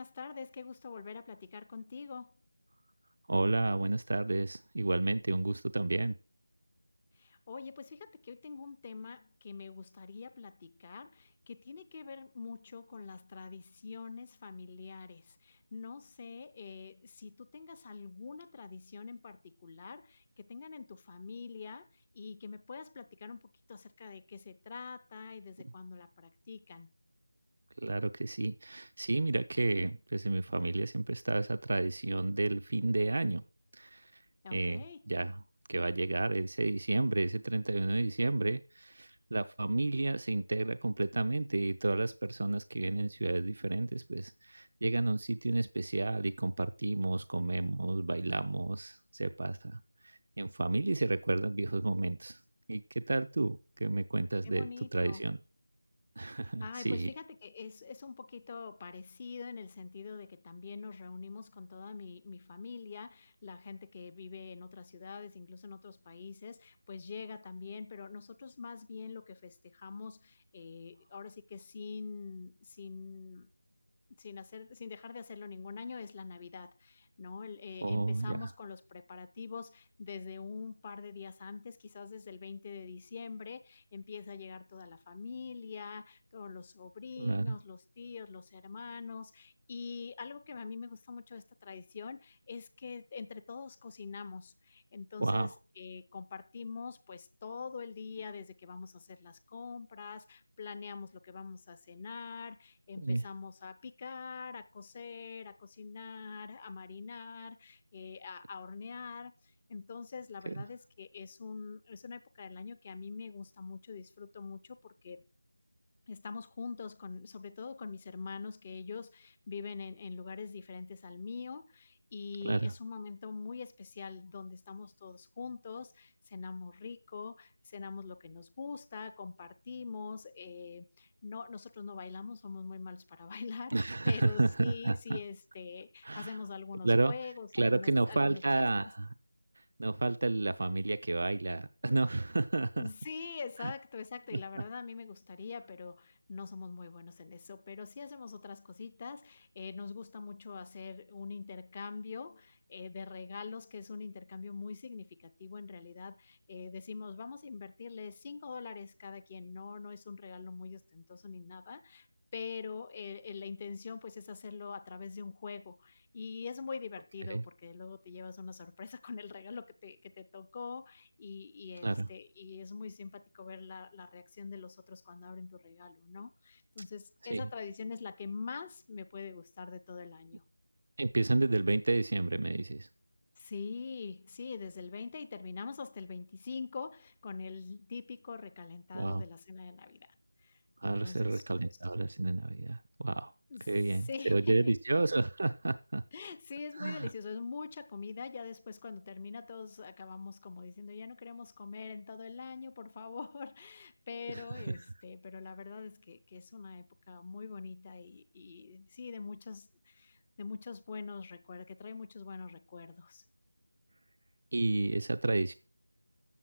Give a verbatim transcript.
Buenas tardes, qué gusto volver a platicar contigo. Hola, buenas tardes. Igualmente, un gusto también. Oye, pues fíjate que hoy tengo un tema que me gustaría platicar, que tiene que ver mucho con las tradiciones familiares. No sé eh, si tú tengas alguna tradición en particular que tengan en tu familia y que me puedas platicar un poquito acerca de qué se trata y desde cuándo la practican. Claro que sí. Sí, mira que pues en mi familia siempre está esa tradición del fin de año, Ok, eh, ya que va a llegar ese diciembre, ese treinta y uno de diciembre, la familia se integra completamente y todas las personas que viven en ciudades diferentes, pues llegan a un sitio en especial y compartimos, comemos, bailamos, se pasa en familia y se recuerdan viejos momentos. ¿Y qué tal tú? ¿Qué me cuentas qué de tu bonito. tradición? Ay, pues Sí. fíjate que es, es un poquito parecido en el sentido de que también nos reunimos con toda mi, mi familia, la gente que vive en otras ciudades, incluso en otros países, pues llega también, pero nosotros más bien lo que festejamos, eh, ahora sí que sin, sin sin hacer, sin dejar de hacerlo ningún año, es la Navidad, ¿no? El, eh, Oh, Empezamos ya. con los preparativos desde un par de días antes, quizás desde el veinte de diciembre, empieza a llegar toda la familia, todos los Claro, sobrinos, los tíos, los hermanos, y algo que a mí me gusta mucho de esta tradición es que entre todos cocinamos. Entonces, wow, eh, compartimos pues todo el día desde que vamos a hacer las compras, planeamos lo que vamos a cenar, eh, empezamos a picar, a cocer, a cocinar, a marinar, eh, a, a hornear. Entonces, la qué verdad es que es, un, es una época del año que a mí me gusta mucho, disfruto mucho porque estamos juntos, con, sobre todo con mis hermanos, que ellos viven en, en lugares diferentes al mío, y claro, es un momento muy especial donde estamos todos juntos, cenamos rico, cenamos lo que nos gusta, compartimos. Eh, no, nosotros no bailamos, somos muy malos para bailar, pero sí, sí, este, hacemos algunos claro, juegos, claro que no algunas, algunos chistes. falta no falta la familia que baila, ¿no? Sí, exacto, exacto. Y la verdad a mí me gustaría, pero no somos muy buenos en eso. Pero sí hacemos otras cositas. Eh, nos gusta mucho hacer un intercambio eh, de regalos, que es un intercambio muy significativo. En realidad, eh, decimos, vamos a invertirle cinco dólares cada quien. No, no es un regalo muy ostentoso ni nada, pero eh, eh, la intención pues es hacerlo a través de un juego. Y es muy divertido Okey, porque luego te llevas una sorpresa con el regalo que te, que te tocó y y, claro, este, y es muy simpático ver la la reacción de los otros cuando abren tu regalo, ¿no? Entonces, esa sí. tradición es la que más me puede gustar de todo el año. Empiezan desde el veinte de diciembre, me dices. Sí, sí, desde el veinte y terminamos hasta el veinticinco con el típico recalentado de Wow, la cena de Navidad. haberse Entonces, recalentado pues la cena de Navidad. Wow, qué bien. Se oye sí. delicioso. Sí, es muy delicioso, es mucha comida. Ya después, cuando termina, todos acabamos como diciendo: "Ya no queremos comer en todo el año, por favor". Pero, este, pero la verdad es que que es una época muy bonita y y sí, de muchos de muchos buenos recuerdos, que trae muchos buenos recuerdos. Y esa tradición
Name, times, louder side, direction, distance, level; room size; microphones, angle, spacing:
voice 1, 0.0-2.3 7.2-21.9 22.1-26.9 34.4-35.0 54.4-55.2 56.4-73.5 74.2-109.3 109.7-115.2 116.1-138.7 142.7-162.1 162.3-180.4 183.4-190.1 190.4-191.4 193.5-193.7 194.1-194.7 196.1-213.2, left 5 dB, 20° left, 0.5 m, -44 dB
voice 2, 3.3-6.1 27.8-33.4 33.7-34.0 34.5-34.8 35.1-35.4 35.7-49.8 50.0-52.4 52.7-52.8 53.1-54.7 54.9-55.4 56.2-57.1 77.8-78.4 87.2-87.6 95.2-95.5 103.0-103.2 110.5-110.6 122.4-122.7 133.7-135.2 136.0-136.4 136.8-137.1 137.5-138.9 139.8-142.9 143.6-143.7 144.3-144.4 167.3-167.4 171.8-172.1 177.3-177.4 181.0-182.9 188.9-189.2 190.8-193.3 193.7-196.0 196.8-197.1 204.3-204.6 214.5-215.5, right 2 dB, 50° right, 0.5 m, -31 dB
7.8 x 7.3 x 6.2 m
figure-of-eight pair, 170°, 0 cm